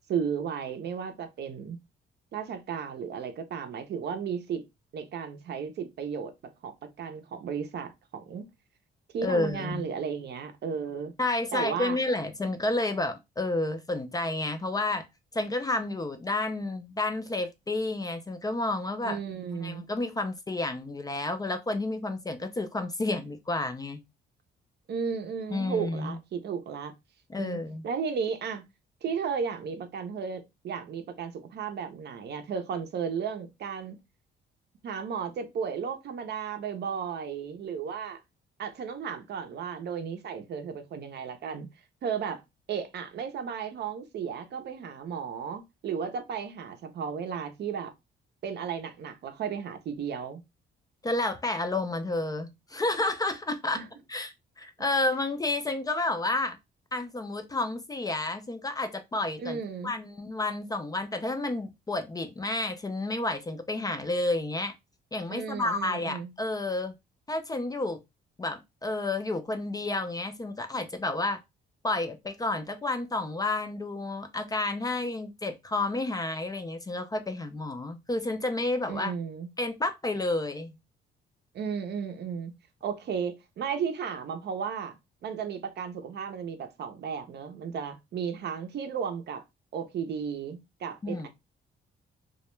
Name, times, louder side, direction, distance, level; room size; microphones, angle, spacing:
voice 1, 0.1-1.8 2.3-4.6 4.9-6.3 6.6-6.7 7.0-8.5 9.1-11.1 11.5-12.0 19.0-19.9 24.9-26.9 27.4-28.6 29.0-34.0 34.8-38.2 38.6-41.7 42.0-42.4 42.7-47.9 48.4-50.4 53.7-53.9 59.4-59.9 65.3-66.3 78.9-79.5 81.5-82.5 82.8-84.9 85.2-89.4 89.7-91.3, right 7 dB, 60° right, 0.5 m, -34 dB
voice 2, 9.2-9.8 11.2-15.1 15.3-19.2 19.5-24.0 25.5-26.2 27.3-27.8 51.0-53.8 54.1-56.6 56.9-59.6 59.8-64.7 65.1-66.9 67.3-68.0 68.4-71.4 71.8-79.1 79.6-80.7 91.0-91.3, left 2 dB, 20° left, 0.4 m, -30 dB
2.2 x 2.1 x 3.0 m
cardioid pair, 90°, 20 cm